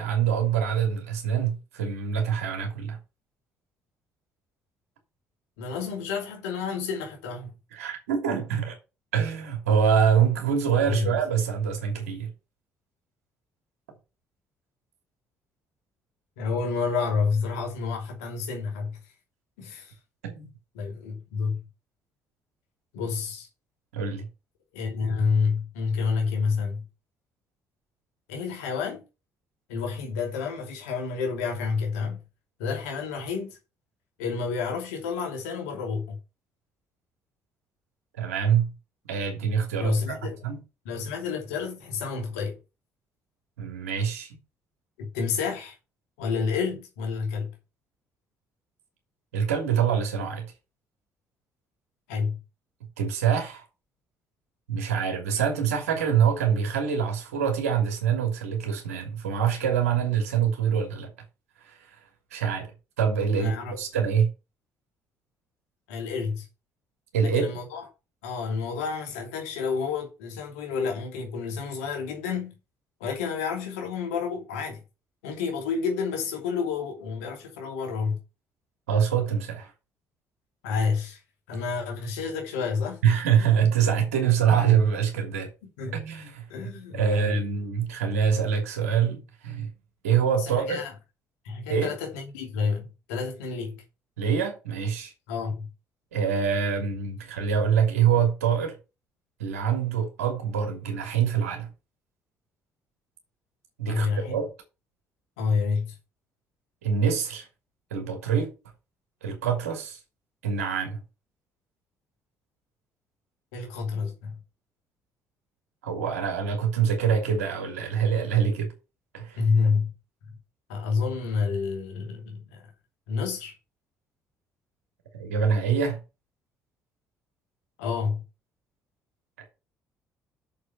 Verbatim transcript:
عنده أكبر عدد من الأسنان في المملكة الحيوانية كلها. ده انا اصلا مكنتش عارف حتى ان هو عنده سنه حتى واحدة. هو ممكن يكون صغير شوية بس عنده أسنان كتير. يعني اول مره اعرف الصراحه اصلا ان هو حتى عنده سنه حتى. طيب دول. بص، قول لي. يعني ممكن اقول لك ايه مثلا، ايه الحيوان الوحيد ده، تمام، مفيش حيوان من غيره بيعرف يعمل كده، تمام، ده الحيوان الوحيد اللي ما بيعرفش يطلع لسانه بره بقه. تمام. آه، اديني لو اختيارات كده سمعت أحسن. لو سمعت الاختيارات تحسها منطقيه. ماشي. التمساح ولا القرد ولا الكلب؟ الكلب بيطلع لسانه عادي. حلو. التمساح مش عارف، بس انا التمساح فاكر ان هو كان بيخلي العصفورة تيجي عند اسنانه وتسلك له اسنان، فما اعرفش كده ده معناه ان لسانه طويل ولا لا. مش عارف. طب ال- ما يعرف. البص كان ايه؟ القرد. لكن القرد. الموضوع اه الموضوع انا ما سالتكش لو هو لسانه طويل ولا لا، ممكن يكون لسانه صغير جدا ولكن ما بيعرفش يخرجه من بره بقه عادي. ممكن يبقى طويل جدا بس كله جوه بقه وما بيعرفش يخرجه بره برضه. خلاص هو التمساح. عاش. انا غششتك شويه صح؟ انت ساعدتني بصراحة عشان ما بقاش كداب. أم، خليني اسألك سؤال. ايه هو بس احنا الطائر؟ كده احنا كده ايه؟ تلاتة اتنين ليك غالبا، تلاتة اتنين ليك. ليا ماشي. اه. أم، خليني اقول لك ايه هو الطائر اللي عنده اكبر جناحين في العالم. دي اكبر جناحين. اختيارات. اه يا ريت. النسر، البطريق، القطرس، النعام. ايه القطرس ده؟ هو انا انا كنت مذاكرها كده او اللي قالها لي قالها لي كده. اظن ال- النسر. اجابه نهائيه. اه.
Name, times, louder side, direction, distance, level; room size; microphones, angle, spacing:
voice 1, 0.0-3.0 7.7-8.8 9.1-12.3 20.2-20.5 23.9-24.3 38.2-38.7 39.1-40.6 43.6-44.3 49.3-50.5 53.0-53.6 54.7-61.1 61.7-61.8 62.3-62.7 63.0-64.3 67.1-67.4 78.9-79.7 83.0-85.5 85.9-89.7 90.0-90.8 91.7-91.9 94.2-95.1 96.1-98.7 99.4-101.7 103.8-104.5 106.8-107.5 107.9-108.5 109.2-110.0 110.4-111.0 115.8-118.7 119.1-119.4 125.1-126.0, right 7 dB, 80° right, 2.8 m, -25 dB
voice 2, 5.6-7.5 10.8-11.2 16.4-19.0 19.6-19.9 20.7-21.7 22.9-23.5 24.7-26.8 28.3-29.0 29.7-32.2 32.6-33.6 34.2-36.2 39.8-40.4 40.8-42.6 45.0-45.8 46.2-47.5 52.1-52.4 63.3-63.7 65.9-66.4 67.2-67.9 68.2-72.5 73.0-74.8 75.2-78.2 80.6-81.2 81.5-83.0 85.8-86.0 86.5-87.4 90.4-90.9 91.4-93.8 95.3-95.7 103.9-104.4 105.4-105.9 113.5-114.4 119.4-119.9 120.7-122.6 123.1-123.5 127.8-128.2, left 5 dB, 75° left, 2.8 m, -29 dB
6.7 x 6.3 x 6.8 m
figure-of-eight pair, 50°, 8 cm